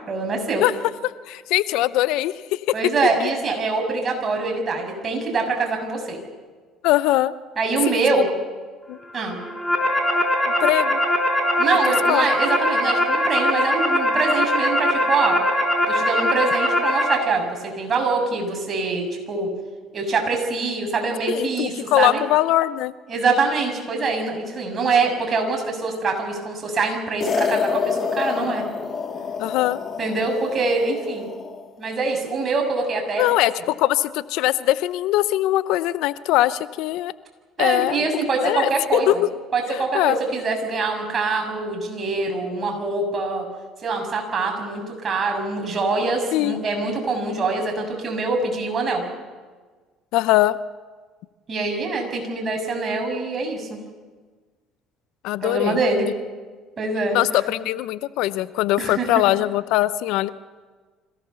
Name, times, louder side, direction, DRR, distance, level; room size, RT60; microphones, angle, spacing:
voice 1, 0.1-0.6 2.7-6.2 7.6-8.3 9.1-9.4 11.6-15.4 15.9-19.5 19.9-22.2 23.1-28.6 30.0-31.3 31.8-33.3 37.6-39.1 39.5-43.5 43.8-49.0 51.5-53.8 55.4-56.1 56.8-57.2 58.8-59.1, right 3 dB, 35° right, 2 dB, 7.0 m, -24 dB
voice 2, 1.0-2.6 3.2-3.3 6.8-7.3 7.9-8.0 8.9-9.0 10.5-11.0 12.1-12.3 21.3-22.9 29.4-29.8 33.2-37.1 37.6-38.1 38.4-39.1 39.7-40.2 46.3-46.6 50.1-50.6 55.2-55.8 57.1-60.3, left 15 dB, 75° left, 15 dB, 0.7 m, -21 dB
sound 1, 9.3-17.1, left 1 dB, 5° left, 4.7 m, -21 dB
sound 2, 27.2-31.7, left 6 dB, 40° left, 2.3 m, -27 dB
26.0 x 17.0 x 7.0 m, 1.4 s
supercardioid pair, 80°, 0 cm